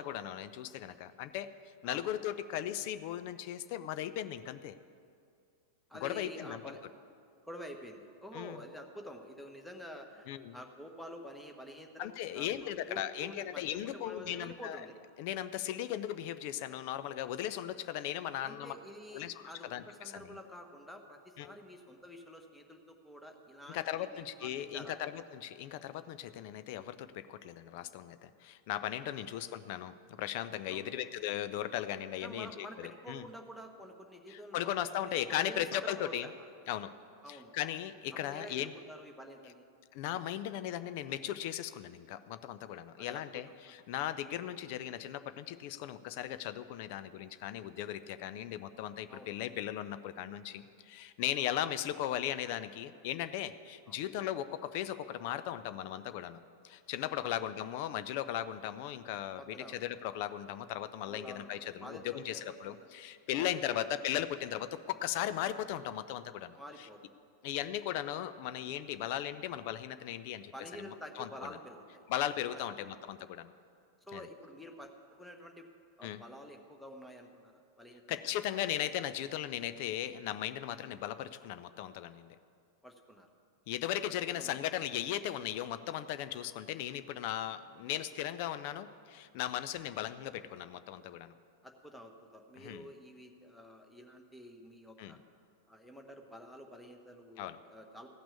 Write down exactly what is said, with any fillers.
కూడాను నేను చూస్తే గనక. అంటే నలుగురితోటి కలిసి భోజనం చేస్తే మాదయిపోయింది ఇంకంతే. గొడవ అది ఆ అయిపోయింది పని అంతటితోటి. గొడవ అయిపోయింది. ఓహో! హ్మ్. అది అద్భుతం. ఇది నిజంగా హ్మ్. ఆ కోపాలు, బలి అంతే. ఏం బలహీనతలు లేదక్కడ. ఏంటి కూడుకునే అనంటే పని చిన్న ఎందుకు గొడవతో నేనంత, వెళ్ళిపోతుంది. నేనంత సిల్లీగా ఎందుకు బిహేవ్ చేశాను నార్మల్‌గా వదిలేసి ఉండొచ్చు కదా! నేనే మా నాన్న అంటే మా ఇది వదిలేసి ఉండొచ్చు కదా! అని అదొక్క చెప్పేసని. సందర్భంలో కాకుండా హ్మ్. ప్రతిసారి మీ సొంత విషయంలో స్నేహితులతో కూడా ఇంకా ఇలాంటి తర్వాత నుంచి ఇంకా పాటించారా? తర్వాత నుంచి ఇంకా తర్వాత నుంచయితే నేనైతే ఎవరితోటి పెట్టుకోవట్లేదండి వాస్తవంగా అయితే. నా పనేంటో నేను చూసుకుంటున్నాను. ప్రశాంతంగా ఎదుటి ఓకే. వ్యక్తి దో దూరటాలు గానియండి అంటే అయన్నీ ఏం మనం మనం చేయట్లేదు. హ్మ్. పెట్టుకోకుండా కూడా కొన్ని కొన్ని జీవితంలో కొన్ని కొన్ని వస్తా ఉంటాయి. కానీ బలహీన ప్రతి ఒక్కళ్ళతోటి సందర్భాలొస్తాయి. అవును. అవును. కానీ ఇక్కడ అప్పుడు ఎలా ఏం ఎదుర్కుంటారు ఈ బలహీనతల్ని? నా మైండ్‌ననేదాన్ని నేను మెచ్యూర్ చేసేసుకున్నానింకా మొత్తం అంతా కూడాను. అది ఎలా అంటే, అద్భుతం. నా దగ్గర నుంచి జరిగిన చిన్నప్పటి నుంచి తీసుకొని ఒక్కసారిగా చదువుకునే దాని గురించి కానీ, ఉద్యోగరీత్యా కానియండి, మొత్తం అంతా ఇప్పుడు అవును. పెళ్లై పిల్లలున్నప్పుడు కాడ్నుంచి, నేను ఎలా మెసులుకోవాలి అనే దానికి ఏంటంటే, అవును. జీవితంలో ఒక్కొక్క ఫేజ్ ఒక్కొక్కటి మారుతా ఉంటాం మనమంతా గూడాను. చిన్నప్పుడు అవును. ఒకలాగుంటాము, మధ్యలో ఒకలాగుంటాము, ఇంకా బీటెక్ మధ్యలో చదివేటప్పుడు ఒకలాగుంటాము, తర్వాత మళ్ళా ఒకలా ఇంకేదైనా పై ఉంటాం. చదువులు, బాధ్యతలు ఉద్యోగం వచ్చాక చేసేటప్పుడు, ఒకలాగుంటాం. పెళ్లయిన అవును. తర్వాత, పిల్లలు పుట్టిన తర్వాత ఒక్కొక్కసారి మారిపోతూ ఉంటాం మొత్తం అంతా కూడాను. ఇ మారిపోతాం. ఇయన్నీ కూడాను మన ఏంటి బలాలేంటి, మన బలహీనతలేంటి అని చెప్పేసని బలహీనతలు మొత్తం తగ్గి అంతా బలాలు కూడాను. పెరుగుతాయి. బలాలు పెరుగుతా ఉంటాయి ఖచ్చితంగా. మొత్తం అంతా కూడాను. సో, అది. ఇప్పుడు మీరు పట్టుకునేటువంటి ఆహ్, హ్మ్. బలాలు ఎక్కువగా ఉన్నాయనుకుంటారా? బలహీనతల కంటే? ఖచ్చితంగా నేనైతే నా జీవితంలో నేనైతే నా మైండ్‌ని మాత్రం నేను బలపరుచుకున్నాను మొత్తం అంతా గానియండి. పరుచుకున్నారు. ఇదివరకు జరిగిన అద్భుతం నిజంగా. సంఘటనలు ఎయ్యైతే ఉన్నాయో మొత్తం అంతా గాని చూసుకుంటే నేనిప్పుడు నా నేను స్థిరంగా ఉన్నాను. నా మనసుని నేను బలంగా పెట్టుకున్నాను మొత్తం అంతా గూడాను. అద్భుతం. అద్భుతం. మీరు హ్మ్. ఇవి ఆహ్, ఇలాంటి మీ యొక్క హ్మ్. ఆహ్, ఏమంటారు బలాలు, బలహీనతలు అవును. ఆహ్, చాలా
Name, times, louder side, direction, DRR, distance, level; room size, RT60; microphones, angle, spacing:
voice 1, 0.0-1.5 1.8-4.7 6.0-6.6 8.3-8.6 10.3-10.6 12.0-14.8 15.2-18.7 19.1-20.3 21.4-21.5 23.7-33.3 34.3-36.3 36.7-36.9 37.3-38.7 39.9-56.4 56.6-66.9 67.4-70.5 70.8-71.6 72.1-73.5 74.1-74.3 76.0-76.2 78.1-82.4 83.7-91.3 92.6-92.9 95.0-95.2 97.4-97.6, left 11 dB, 45° left, 12 dB, 0.5 m, -37 dB
voice 2, 5.9-6.8 7.4-14.9 18.4-25.0 30.7-30.9 32.2-34.7 35.0-36.3 37.2-37.5 38.2-39.6 42.7-43.4 44.3-44.4 49.1-49.3 51.4-51.5 53.9-54.0 57.2-57.3 59.4-59.8 61.0-62.9 63.3-63.9 64.9-65.0 66.6-67.2 70.5-72.0 72.5-72.9 74.1-74.9 75.2-75.7 76.0-78.2 82.8-83.3 84.3-84.6 91.6-95.2 95.7-98.1, equal, 5° left, 3 dB, 1.2 m, -49 dB
15.0 x 6.0 x 8.2 m, 2.3 s
figure-of-eight pair, 90°, 0 cm